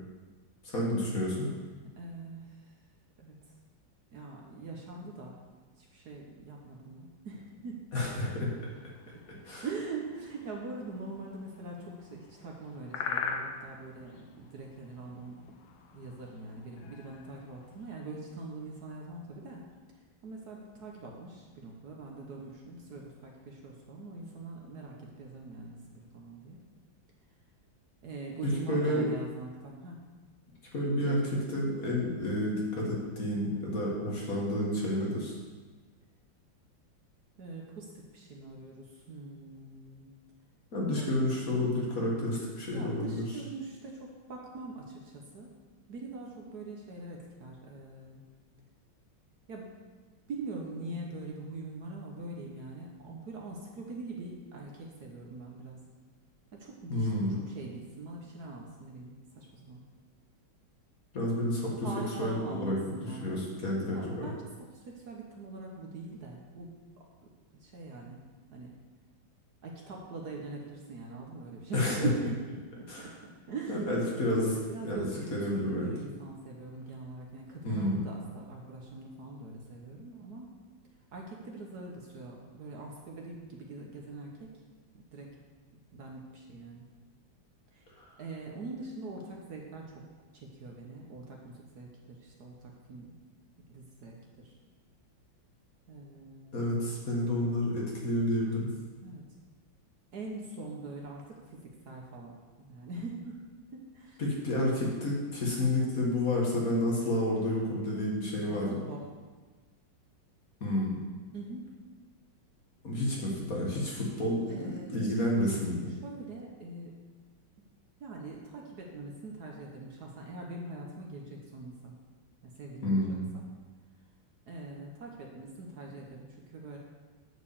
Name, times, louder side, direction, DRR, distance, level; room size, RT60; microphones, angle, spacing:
voice 1, 0.6-1.5 7.9-8.5 9.5-9.6 28.7-29.0 30.7-35.4 40.7-43.3 56.9-57.3 61.1-61.9 62.2-62.8 63.2-64.3 71.7-72.0 72.9-73.1 73.7-74.6 74.8-75.8 77.6-78.0 88.0-88.1 96.5-98.7 104.2-108.7 110.6-111.0 112.8-115.9 122.8-123.3, left 1 dB, 45° left, -3 dB, 1.9 m, -30 dB
voice 2, 1.8-2.7 3.2-3.6 4.1-5.4 5.8-7.8 9.1-9.2 9.6-15.6 15.9-19.7 20.2-26.6 28.0-30.0 37.4-40.1 41.0-41.1 42.7-45.5 45.9-48.2 49.5-49.7 50.3-55.8 56.5-59.9 61.8-63.4 63.9-66.8 67.5-68.2 68.5-68.7 69.6-72.4 72.8-74.0 74.5-80.5 81.1-84.5 84.9-85.3 85.9-86.9 87.7-87.8 88.2-90.1 90.3-93.1 93.7-94.6 95.9-96.6 99.0-99.3 100.1-103.3 103.7-104.2 108.4-109.1 111.3-111.7 114.5-117.0 118.0-122.0 122.4-123.4 124.5-126.8, right 3 dB, 55° right, -1 dB, 1.4 m, -43 dB
sound 1, 7.9-17.9, left 5 dB, 80° left, 1.5 m, -43 dB
8.5 x 4.8 x 7.0 m, 1.4 s
omnidirectional pair, 2.2 m